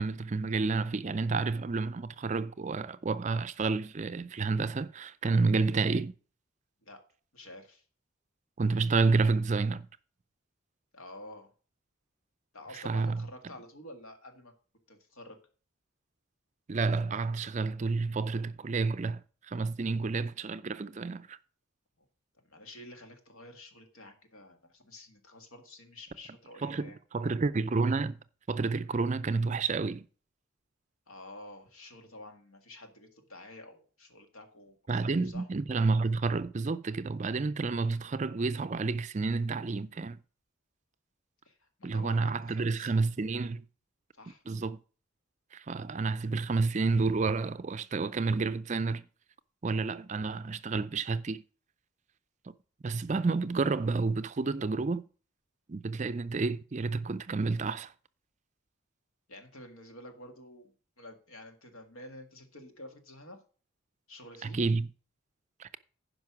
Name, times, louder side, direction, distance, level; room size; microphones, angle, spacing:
voice 1, 0.0-6.1 8.6-9.9 12.7-13.3 16.7-21.4 26.6-28.2 28.5-30.1 34.9-40.2 41.8-43.6 44.5-44.8 45.5-49.0 49.6-51.4 52.5-52.6 52.8-55.0 55.7-57.9 64.4-64.9 65.6-65.8, right 4 dB, 35° right, 0.4 m, -30 dB
voice 2, 7.3-7.8 10.9-11.5 12.5-14.5 14.9-15.4 22.4-27.0 31.1-35.4 41.5-42.9 44.1-44.4 59.3-60.7 61.0-63.4 64.1-64.6, left 1 dB, 90° left, 1.8 m, -49 dB
10.5 x 5.2 x 5.9 m
head